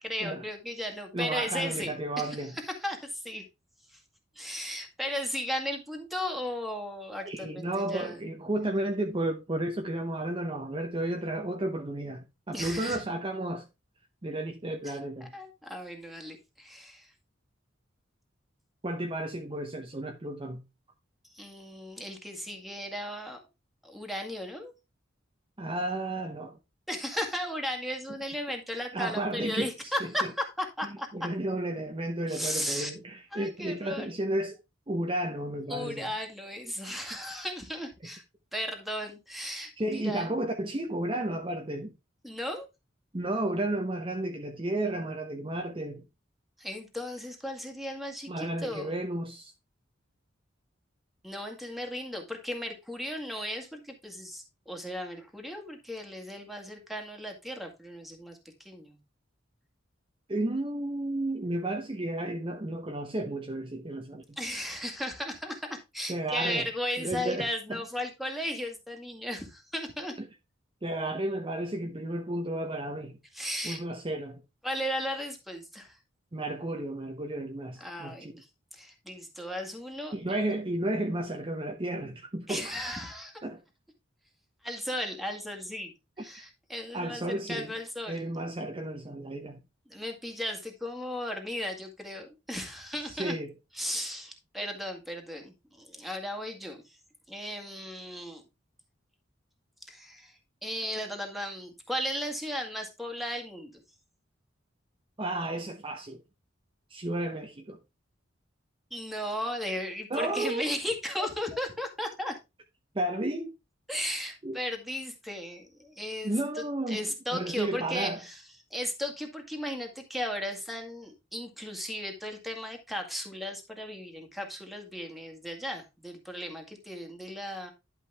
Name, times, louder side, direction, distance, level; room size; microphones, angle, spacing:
voice 1, 0.0-2.4 2.7-3.5 3.9-4.0 4.4-8.2 12.5-13.0 14.8-15.0 15.3-17.1 21.3-23.5 23.8-24.7 26.9-31.3 32.3-32.9 33.3-34.1 35.7-38.2 38.5-40.3 42.2-42.7 46.6-48.9 51.2-59.0 64.4-70.2 73.3-73.8 74.6-76.0 77.8-78.5 78.7-80.1 82.5-83.4 84.6-88.4 89.9-93.4 93.7-97.0 97.3-98.4 99.8-103.8 108.9-112.4 113.9-118.3 118.7-127.7, left 1 dB, ahead, 1.9 m, -36 dB
voice 2, 1.1-2.6 7.3-13.7 14.2-15.3 18.8-20.6 25.6-26.6 28.9-30.3 31.1-34.6 34.9-36.1 39.8-41.9 43.1-46.0 48.3-49.5 60.3-64.4 66.1-66.7 67.0-67.8 70.2-70.3 70.8-73.2 73.6-74.4 76.3-78.3 80.1-82.7 83.4-83.6 86.3-86.4 86.9-87.7 88.1-89.6 93.1-93.5 105.2-106.2 106.9-107.8 110.1-110.6 112.9-113.5 114.4-114.6 116.2-118.2, right 1 dB, 25° right, 0.9 m, -32 dB
11.5 x 5.2 x 3.5 m
head